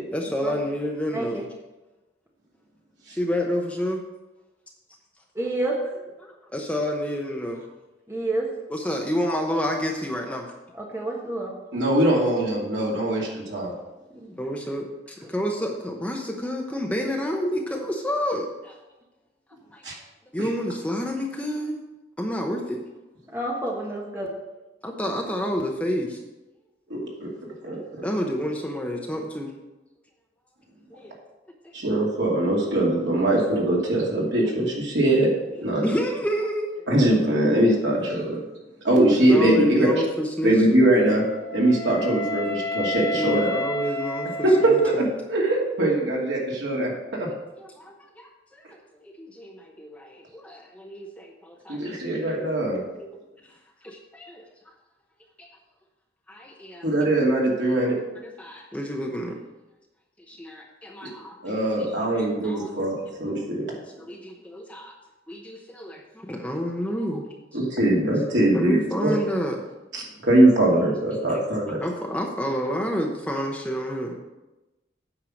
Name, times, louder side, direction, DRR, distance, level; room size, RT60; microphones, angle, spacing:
voice 1, 0.1-1.4 3.2-4.0 6.5-7.6 8.7-10.5 12.1-12.2 14.2-14.8 15.3-18.8 19.7-20.0 20.3-21.8 22.2-22.8 24.8-26.2 27.4-29.5 30.9-31.1 31.6-31.7 35.6-36.7 39.3-40.8 43.1-45.0 47.6-48.3 49.0-51.8 52.9-53.1 53.4-53.5 53.8-54.4 55.4-55.5 56.3-56.9 58.2-59.4 60.3-62.9 63.4-64.9 65.3-67.2 68.5-69.6 71.8-74.2, equal, 5° left, 1 dB, 0.8 m, -29 dB
voice 2, 1.1-1.4 5.4-5.7 8.1-8.5 10.7-11.5 14.1-14.3 23.3-24.3, right 2 dB, 15° right, -2 dB, 1.3 m, -29 dB
voice 3, 11.7-13.7 19.8-19.9 26.9-27.3 27.6-28.1 31.7-35.3 35.6-35.8 36.9-38.4 38.8-39.9 40.4-41.2 41.5-43.6 44.4-47.3 51.7-52.8 56.8-58.0 61.4-62.9 63.2-63.8 67.5-69.1 69.9-71.8, right 1 dB, 75° right, -3 dB, 2.7 m, -22 dB
Wind instrument woodwind instrument, 41.0-45.2, left 1 dB, 90° left, 1.3 m, -31 dB
8.9 x 5.7 x 6.4 m, 1.0 s
head